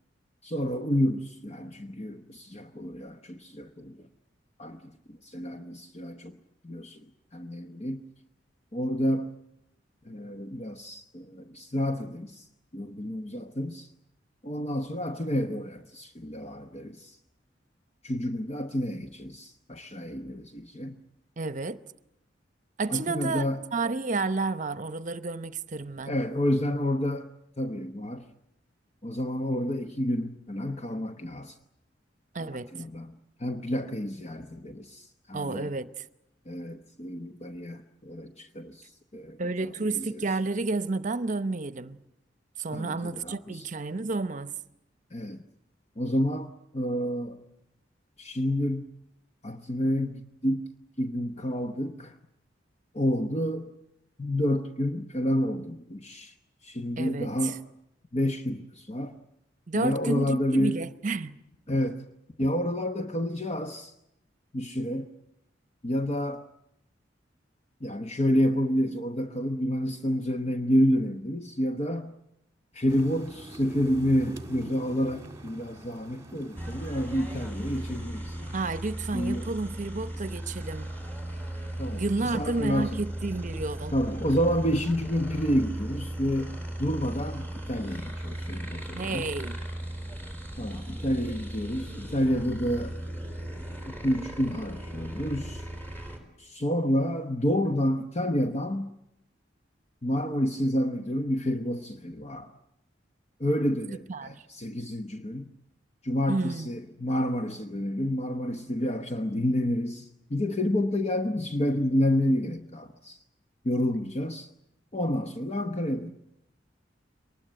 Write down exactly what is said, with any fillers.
Sonra uyuruz. Yani çünkü sıcak olur ya. Çok sıcak olur. Hareket etmek. Selahattin sıcağı çok biliyorsun. Hem nemli. Orada e, biraz e, istirahat ederiz. Yorgunluğumuzu atarız. Ondan sonra Atina'ya doğru ertesi gün devam ederiz. Üçüncü günde Atina'ya geçeriz. Aşağıya ineriz iyice. Evet. Atina'da Atina'da tarihi yerler var. Oraları görmek isterim ben. evet o yüzden orada tabii var. O zaman orada iki gün falan kalmak lazım. Evet. Atina'da. Hem plakayı ziyaret ederiz. Hem O de evet. evet, yukarıya e, çıkarız. E, Öyle plakayı turistik gezeriz. yerleri gezmeden dönmeyelim. Sonra Tabii tabii anlatacak bir haklısın. hikayemiz olmaz. Evet. O zaman e, şimdi Atina'ya gittik. İki gün kaldık. Oldu. Dört gün falan oldu bu iş. Şimdi Evet. daha beş günümüz var. Ya Dört gün oralarda gitti bir bile. evet ya oralarda kalacağız bir süre ya da yani şöyle yapabiliriz. Orada kalıp Yunanistan üzerinden geri dönebiliriz ya da feribot seferini göze alarak biraz zahmetli olur tabii ama bir İtalya'ya geçebiliriz. Ay lütfen Bunu yapalım feribotla geçelim. tamam, iki Yıllardır saat biraz. merak ettiğim bir yol. Tamam. O zaman beşinci gün Pire'ye gidiyoruz ve durmadan İtalya'ya geçiyoruz feribot olarak. Hey. Tamam, İtalya'ya gidiyoruz. İtalya'da da iki üç gün harcıyoruz. Sonra doğrudan İtalya'dan Marmaris'e zannediyorum bir feribot seferi var. Öyle dönelim yani. Süper. Sekizinci gün. Hmm. Cumartesi Marmaris'e dönelim. Marmaris'te bir akşam dinleniriz. Bir de feribotla geldiğimiz için belki dinlenmeye de gerek kalmaz. Yorulmayacağız. Ondan sonra da Ankara'ya döneriz.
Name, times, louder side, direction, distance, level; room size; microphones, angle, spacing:
voice 1, 0.4-4.1 4.6-6.4 6.6-8.1 8.7-9.3 10.0-13.9 14.4-17.2 18.0-21.0 22.9-23.6 26.0-27.3 27.6-28.3 29.0-31.6 32.4-35.7 36.5-40.2 42.7-43.7 45.1-45.4 46.0-47.4 48.2-48.9 49.4-50.7 51.0-52.1 52.9-53.7 54.2-56.3 56.6-57.6 58.1-59.1 59.7-60.8 61.7-62.0 62.4-63.9 64.5-65.1 65.8-66.4 67.8-72.1 72.7-78.5 79.1-79.5 81.8-83.0 83.9-89.3 90.6-93.0 93.9-95.7 96.4-98.9 100.0-102.5 103.4-105.5 106.0-113.2 113.6-114.5 114.9-116.1, equal, 35° left, 1.0 m, -29 dB
voice 2, 21.4-21.8 22.8-23.4 23.7-26.2 32.3-32.7 35.3-36.0 39.4-42.0 42.6-44.5 57.0-57.5 59.7-61.4 78.5-80.9 81.9-83.9 88.9-89.6 104.1-104.4 106.3-106.7, right 3 dB, 45° right, 0.9 m, -31 dB
sound 1, 72.9-78.0, right 1 dB, 15° right, 2.0 m, -45 dB
sound 2, 76.6-96.2, right 1 dB, 10° left, 3.9 m, -37 dB
23.5 x 20.0 x 9.2 m
head